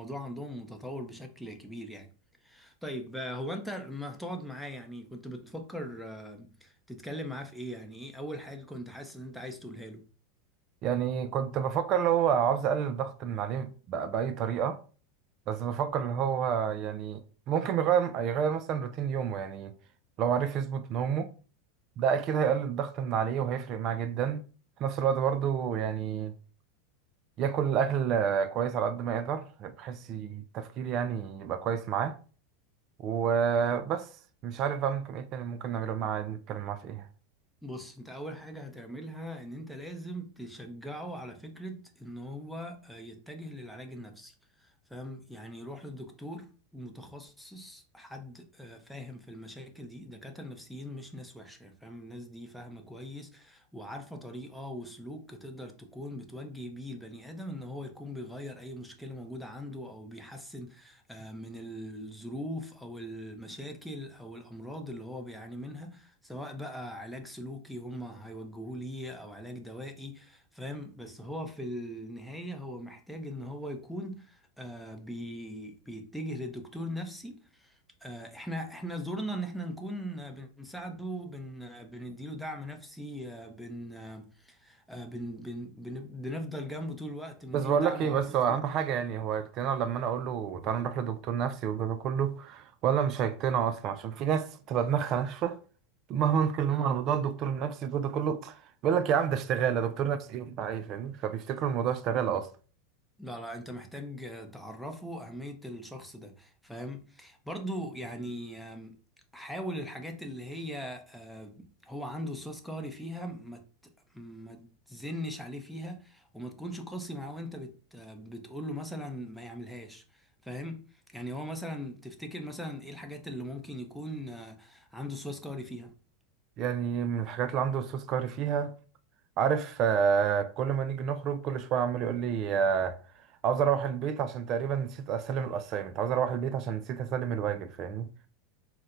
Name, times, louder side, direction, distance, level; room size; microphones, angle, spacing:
voice 1, 0.0-2.1 2.4-10.0 37.6-88.2 88.5-88.6 96.7-97.0 102.3-102.4 103.2-109.0 109.3-113.6 114.1-120.8 121.1-125.9, equal, ahead, 0.6 m, -40 dB
voice 2, 10.8-14.8 15.5-17.2 17.5-19.7 20.2-21.3 22.0-24.4 24.8-26.3 27.4-32.1 33.0-34.1 34.4-37.1 87.5-95.6 96.1-102.5 126.6-128.7 129.4-133.0 133.4-138.1, right 8 dB, 45° right, 0.3 m, -29 dB
4.1 x 2.1 x 2.5 m
supercardioid pair, 115°, 0 cm